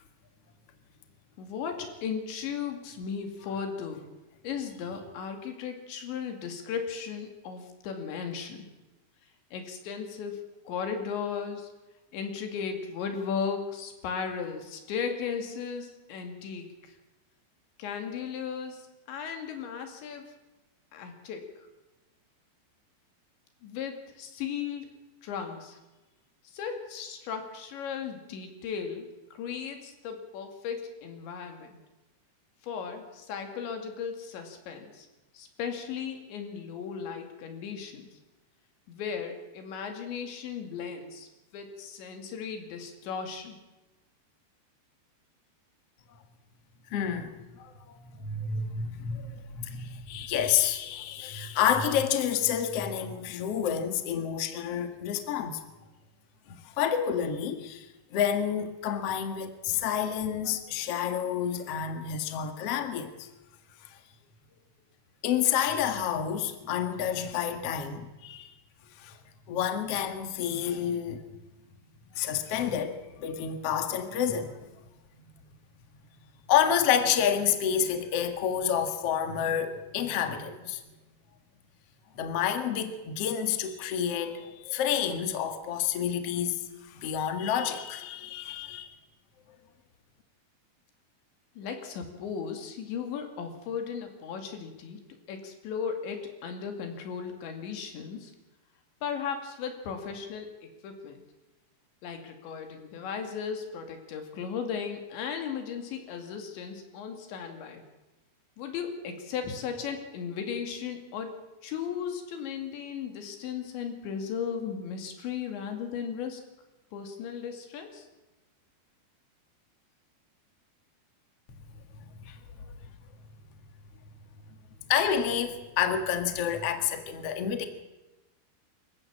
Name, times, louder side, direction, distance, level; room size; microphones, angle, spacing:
voice 1, 1.4-4.0 4.4-8.7 9.5-11.7 12.1-17.0 17.8-20.3 20.9-21.5 23.6-25.8 26.4-31.8 32.6-35.1 35.3-38.1 38.9-43.6 91.6-95.0 95.3-98.3 99.0-101.2 102.0-107.8 108.6-111.3 111.6-116.4 116.9-118.1, left 6 dB, 90° left, 4.9 m, -36 dB
voice 2, 46.9-55.6 56.6-57.9 58.1-63.3 65.2-68.5 69.0-69.2 69.5-71.2 72.2-74.7 76.5-80.8 82.1-88.9 122.3-122.4 124.9-127.7, left 8 dB, 50° left, 1.9 m, -29 dB
26.5 x 15.0 x 7.5 m
omnidirectional pair, 5.0 m